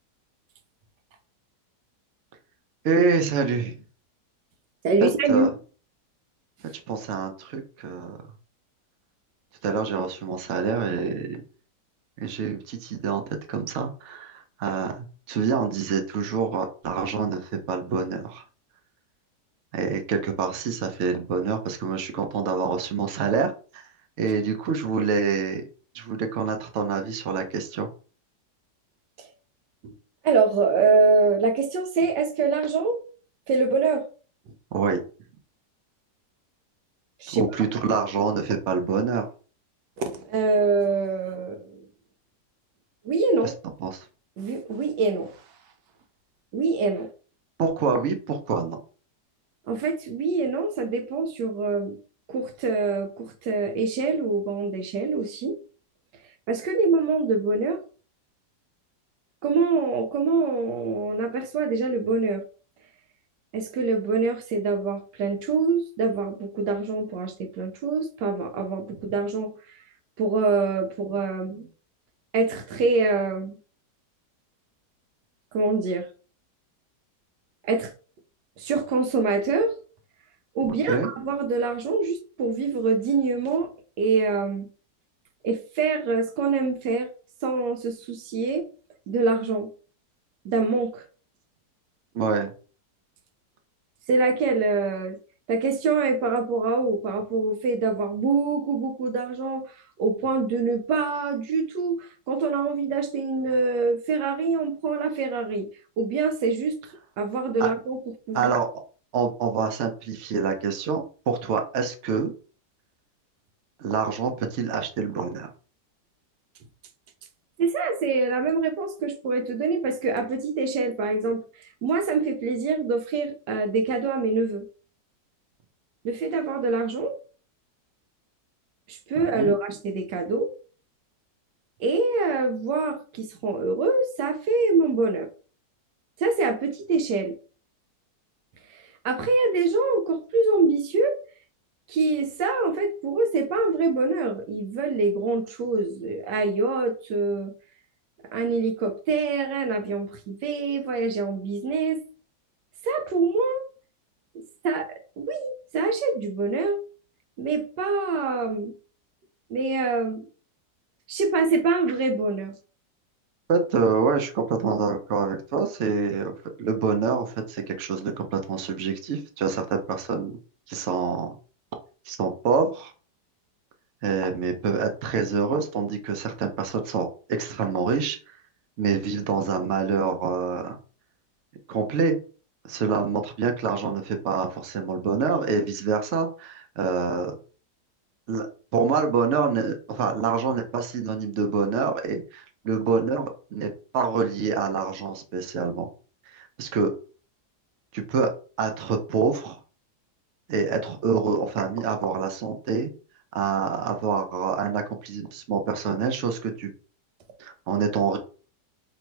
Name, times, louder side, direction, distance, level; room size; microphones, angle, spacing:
voice 1, 2.8-3.8 5.0-5.5 6.9-8.2 9.6-11.4 12.2-18.4 19.7-23.8 24.2-25.6 25.9-27.9 34.7-35.0 37.3-39.3 43.8-44.0 47.6-48.8 80.6-81.1 92.1-92.5 107.6-107.7 108.3-108.7 109.1-112.3 113.8-115.5 129.2-129.5 163.5-166.3 166.6-170.4 170.7-171.3 172.1-172.9 174.0-178.2 178.8-180.8 181.7-182.2 182.6-187.4 188.3-188.5 188.7-195.9 196.3-196.9 197.9-198.3 198.6-199.6 200.5-202.9 203.3-206.7 207.4-208.2, right 5 dB, 60° right, 0.8 m, -26 dB
voice 2, 4.8-5.5 29.2-29.3 29.8-29.9 30.2-33.0 33.5-34.1 37.2-37.7 40.0-41.8 43.0-43.5 44.4-45.4 46.5-47.1 49.7-52.0 52.3-55.6 56.5-57.8 59.4-62.4 63.5-69.5 70.2-71.7 72.3-73.6 75.5-76.1 77.6-77.9 78.6-79.7 80.5-83.7 84.0-84.7 85.4-87.1 87.4-88.7 89.1-89.7 90.4-91.0 94.1-95.2 95.5-99.7 100.0-105.7 106.0-106.8 107.2-108.0 108.3-108.5 117.6-121.4 121.8-124.7 126.0-127.1 128.9-130.5 131.8-135.3 136.2-137.3 138.7-141.2 141.9-147.5 148.3-152.0 152.8-153.6 154.3-156.8 157.4-158.7 159.5-160.3 161.1-162.5, right 4 dB, 75° right, 1.3 m, -25 dB
3.0 x 2.8 x 4.5 m
omnidirectional pair, 1.9 m